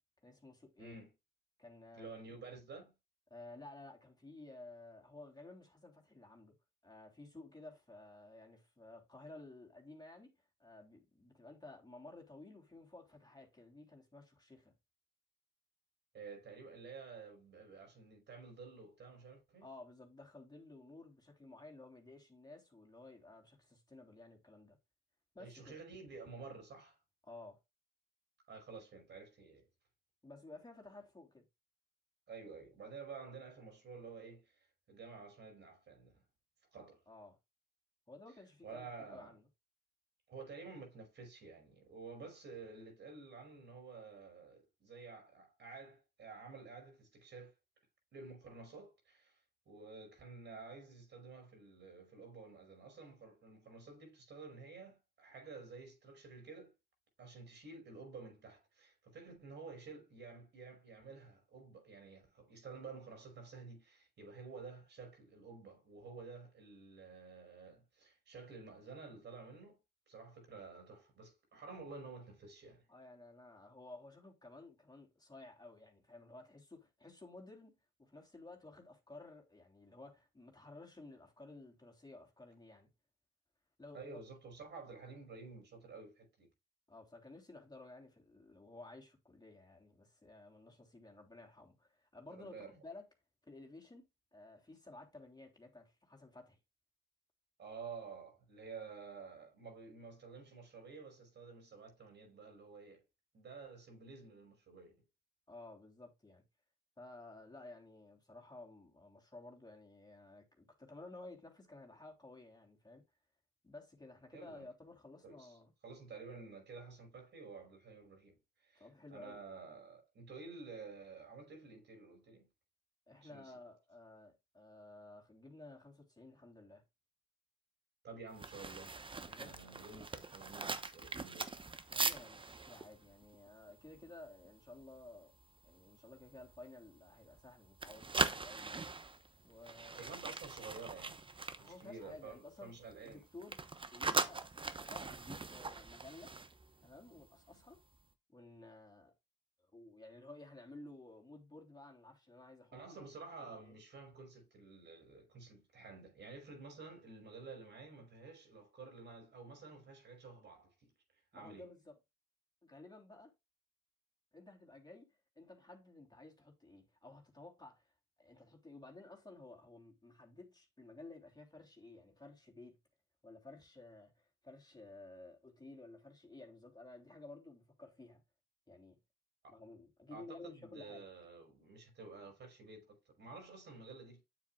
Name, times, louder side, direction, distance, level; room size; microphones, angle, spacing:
voice 1, 0.2-1.0 1.6-2.1 3.3-6.5 6.8-14.7 19.6-24.8 25.3-25.8 27.2-27.6 30.2-31.4 37.1-37.4 38.1-39.4 72.9-82.9 83.8-84.2 86.9-93.1 93.4-94.1 94.3-96.6 105.5-106.4 107.0-113.0 113.6-115.7 118.7-119.4 123.1-126.8 129.2-130.0 131.9-135.4 135.6-138.9 139.4-140.1 141.6-142.8 143.0-143.6 143.9-146.3 146.8-147.8 148.3-149.1 149.7-152.8 153.4-153.8 161.3-162.0 162.6-163.3 164.3-165.1 165.3-172.8 173.2-178.2 178.7-179.0 179.5-181.0, left 2 dB, 20° left, 3.3 m, -55 dB
voice 2, 0.8-1.1 2.0-2.9 16.1-19.7 25.4-27.0 28.5-29.7 32.3-34.6 34.9-36.2 36.7-37.0 38.6-39.4 40.3-47.6 48.1-49.4 49.7-56.7 57.2-69.8 70.1-72.9 83.9-86.5 92.3-92.7 97.6-103.0 103.3-105.0 114.3-114.7 115.2-115.6 115.8-122.5 123.2-123.4 128.0-131.6 139.9-141.2 141.6-143.2 147.5-147.6 152.7-160.9 161.3-161.7 179.4-179.5 180.1-184.2, right 4 dB, 60° right, 5.6 m, -51 dB
sound 1, 128.3-134.5 134.8-135.0 135.4-135.7 136.2-137.5 137.7-142.5 142.7-147.3 147.5-147.8, right 3 dB, 25° right, 1.0 m, -41 dB
9.6 x 7.4 x 2.4 m
hypercardioid pair, 55°, 20 cm